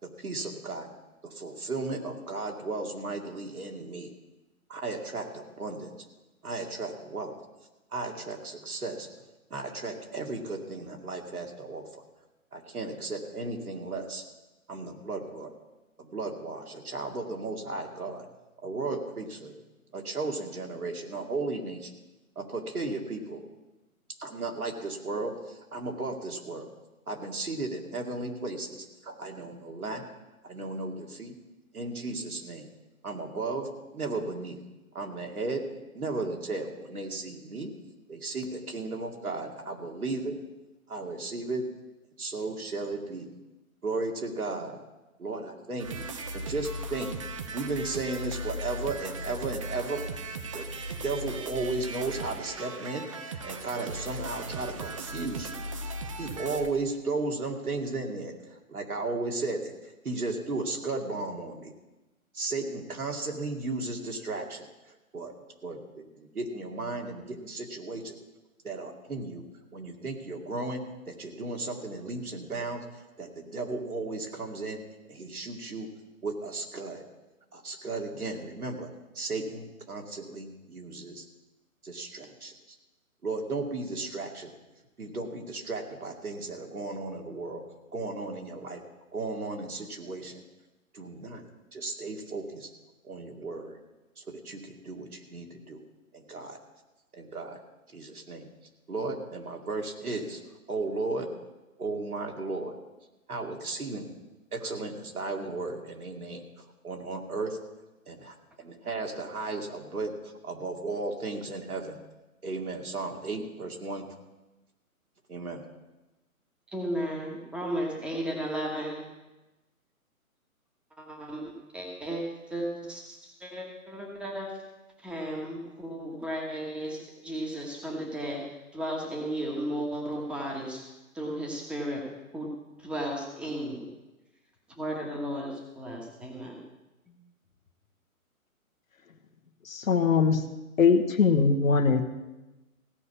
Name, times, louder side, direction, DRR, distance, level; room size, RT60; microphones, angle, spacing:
voice 1, 0.0-0.9 1.2-4.1 4.7-5.9 6.4-7.4 7.9-9.1 9.5-12.0 12.5-14.2 14.7-15.5 16.0-18.3 18.6-19.6 19.9-21.9 22.4-23.4 24.2-26.7 27.1-30.0 30.4-31.3 31.7-32.7 33.0-34.6 34.9-35.6 35.9-37.7 38.1-40.4 40.9-41.6 42.2-43.3 43.8-44.8 45.2-46.1 46.3-47.1 47.5-50.7 51.0-61.7 62.3-65.3 65.6-68.2 68.6-69.4 69.7-70.8 71.1-74.8 75.1-75.9 76.2-77.0 77.5-78.9 79.1-81.3 81.8-82.8 83.2-84.5 85.0-87.6 87.9-88.8 89.1-90.4 90.9-91.4 91.7-92.7 93.0-93.8 94.2-95.8 96.1-96.6 97.1-97.6 97.9-98.5 98.9-100.4 100.7-101.3 101.8-102.8 103.3-104.2 104.5-107.6 108.1-112.0 112.4-114.1 115.3-115.6, right 3 dB, 80° right, 2 dB, 2.4 m, -35 dB
sound 1, 45.8-56.7, right 2 dB, 25° right, 0.6 m, -37 dB
voice 2, 116.7-119.0 121.0-124.6 125.0-130.9 131.1-132.0 132.3-133.9 134.8-136.6 137.1-137.2, right 1 dB, ahead, -1 dB, 1.3 m, -35 dB
voice 3, 139.6-140.5 140.8-142.0, left 5 dB, 65° left, 7 dB, 1.4 m, -22 dB
16.5 x 5.5 x 8.3 m, 1.1 s
figure-of-eight pair, 140°, 43 cm